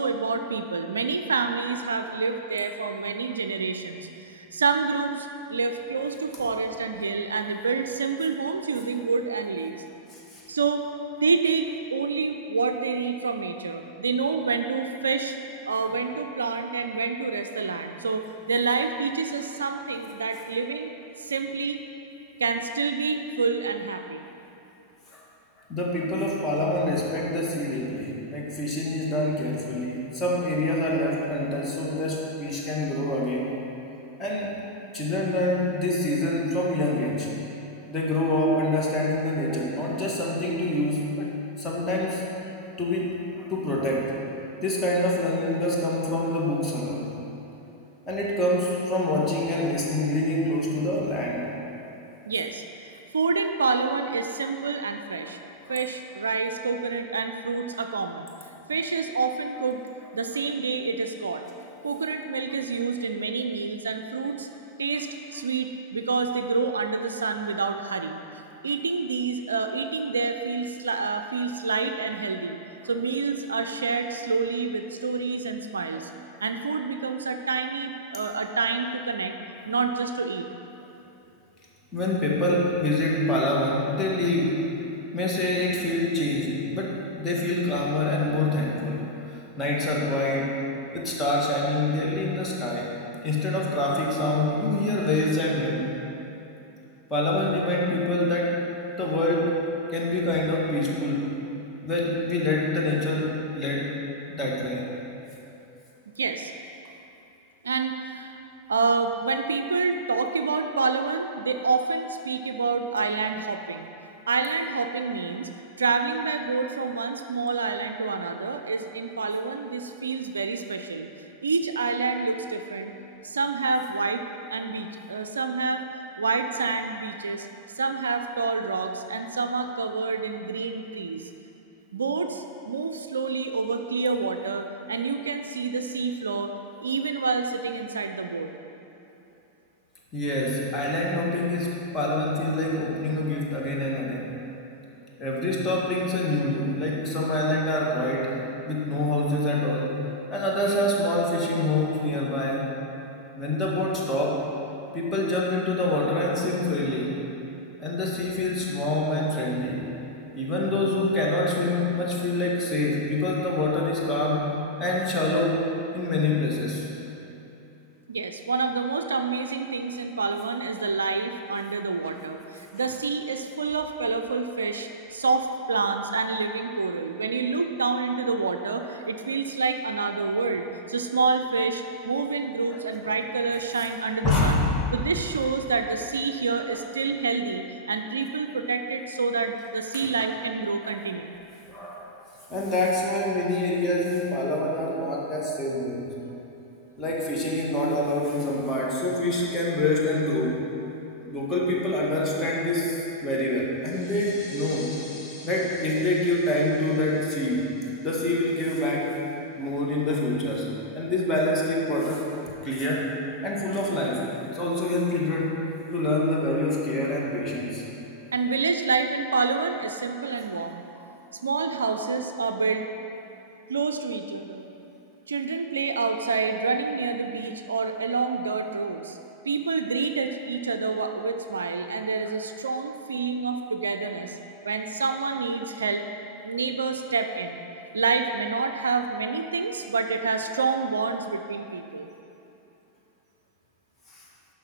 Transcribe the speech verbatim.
About people. Many families have lived there for many generations. Some groups live close to forest and hill and they build simple homes using wood and leaves. So they take only what they need from nature. They know when to fish, uh, when to plant, and when to rest the land. So their life teaches us something that living simply can still be full and happy. The people of Palawan respect the sea deeply, like fishing is done carefully. Some areas are left untouched so that fish can grow again. And children learn this season from young age. They grow up understanding the nature, not just something to use, but sometimes to be to protect. This kind of learning does come from the books alone, and it comes from watching and listening, living close to the land. Yes, food in Palawan is simple and fresh. Fish, rice, coconut, and fruits are common. Fish is often cooked the same day it is caught. Coconut milk is used in many meals, and fruits taste sweet because they grow under the sun without hurry. Eating these, uh, eating there feels li- uh, feels light and healthy. So meals are shared slowly with stories and smiles, and food becomes a tiny uh, a time to connect, not just to eat. When people visit Palawan, they leave, may say it feels changed, but they feel calmer and more thankful. Nights are quiet, with stars shining clearly in the sky. Instead of traffic sound, you hear waves and wind. Palawan reminds people that the world can be kind of peaceful when we let the nature lead that way. Yes, and uh, when people talk about Palawan, they often speak about island hopping. Island hopping means traveling by boat from one small island to another. Is in Palawan, this feels very special. Each island looks different. Some have white and beach, uh, some have white sand beaches, some have tall rocks, and some are covered in green trees. Boats move slowly over clear water, and you can see the sea floor even while sitting inside the boat. Yes, island hopping is Palawan feels like opening a gift again and again. Every stop brings a new view, like some islands are quiet with no houses at all, and others have small fishing homes nearby. When the boat stops, people jump into the water and swim freely, and the sea feels warm and friendly. Even those who cannot swim much feel like safe because the water is calm and shallow in many places. Yes, one of the most amazing things in Palawan is the life under the water. The sea is full of colorful fish, soft plants, and living coral. When you look down into the water, it feels like another world. So, small fish move in groups and bright colors shine under the sun. So, this shows that the sea here is still healthy and people protect it so that the sea life can grow continue. And that's why many areas in Palawan are marked as safe zones. Like fishing is not allowed in some parts, so fish can rest and grow. Local people understand this very well, and they know that if they give time to that sea, the sea will give back more in the future. And this balance keeps water clear and full of life. It's also helps children to learn the value of care and patience. And village life in Palawan is simple and warm. Small houses are built close to each other. Children play outside, running near the beach or along dirt roads. People greet each other wi- with smile, and there is a strong feeling of togetherness. When someone needs help, neighbors step in. Life may not have many things, but it has strong bonds between people.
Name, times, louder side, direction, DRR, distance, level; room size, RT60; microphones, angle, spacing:
voice 1, 0.0-9.8 10.5-10.9 11.2-15.4 15.6-20.9 21.2-21.8 22.4-24.2 52.3-55.4 55.7-58.3 58.7-59.8 60.1-61.4 61.8-64.5 64.8-68.2 68.6-72.6 72.8-76.1 76.4-79.3 79.7-80.5 106.2-106.5 107.6-108.4 108.7-113.9 114.3-115.5 115.8-121.1 121.4-122.9 123.2-124.2 124.5-125.8 126.2-127.5 127.7-131.3 131.9-136.5 136.8-138.5 168.1-184.6 184.9-191.3 218.3-220.8 221.4-222.8 223.7-224.7 225.3-229.2 229.5-234.4 234.6-236.0 236.4-237.6 237.9-242.1, right 4 dB, 70° right, 7 dB, 0.4 m, -27 dB
voice 2, 10.1-10.4 25.1-25.2 25.7-33.5 34.2-34.6 34.9-37.3 37.9-41.3 41.6-42.2 42.8-44.1 44.6-47.1 48.1-51.5 55.7-55.8 76.3-76.4 81.9-84.6 85.1-89.0 89.6-90.5 90.9-92.9 93.2-95.9 97.1-98.5 99.0-99.5 99.9-101.3 101.8-103.9 104.3-104.9 140.1-144.3 145.2-149.9 150.3-152.6 153.4-154.4 154.9-157.1 157.8-159.8 160.3-164.4 164.8-165.6 165.9-166.9 178.8-178.9 180.1-180.4 182.7-182.8 184.2-184.6 190.8-191.1 191.7-192.1 192.5-196.1 197.0-200.5 201.2-204.9 205.4-207.7 208.0-209.1 209.6-210.7 211.0-212.2 212.6-213.0 213.4-214.3 214.5-215.6 215.9-217.8 244.1-244.2, left 1 dB, 20° left, -4 dB, 1.9 m, -26 dB
sound 1, 203.8-209.1, left 3 dB, 40° left, 1.8 m, -47 dB
11.0 x 4.0 x 5.8 m, 2.9 s
figure-of-eight pair, 90°, 0 cm